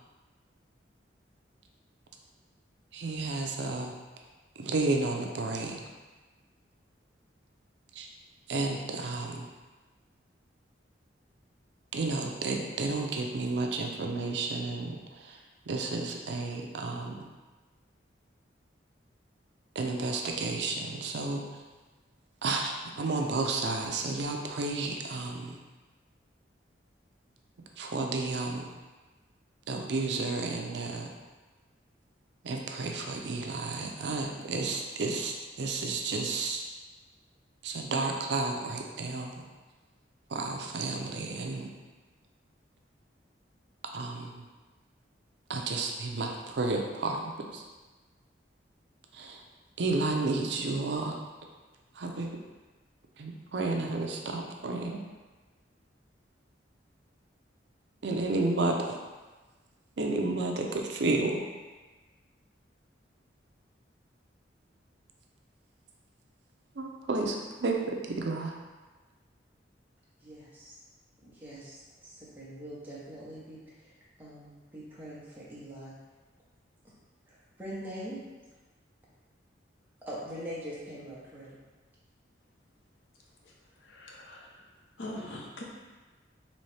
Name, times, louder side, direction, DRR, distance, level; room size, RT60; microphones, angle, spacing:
voice 1, 2.9-3.9 4.6-5.8 7.9-8.1 8.5-9.5 11.9-15.4 15.7-17.2 19.7-21.4 22.4-25.6 27.8-28.7 29.7-31.1 32.4-36.6 37.6-39.4 40.3-41.7 43.9-44.4 45.5-47.6 49.1-49.4 49.8-51.2 51.9-52.3 53.2-55.0 58.0-59.0 60.0-61.4 66.8-68.6, right 3 dB, 70° right, 2 dB, 0.5 m, -32 dB
voice 2, 70.2-70.7 71.2-73.9 74.2-75.9 77.3-78.2 80.1-81.6, equal, 10° right, -8 dB, 1.0 m, -43 dB
voice 3, 83.2-84.7 85.0-85.6, left 1 dB, 85° left, -1 dB, 0.7 m, -44 dB
4.1 x 3.1 x 3.3 m, 1.3 s
head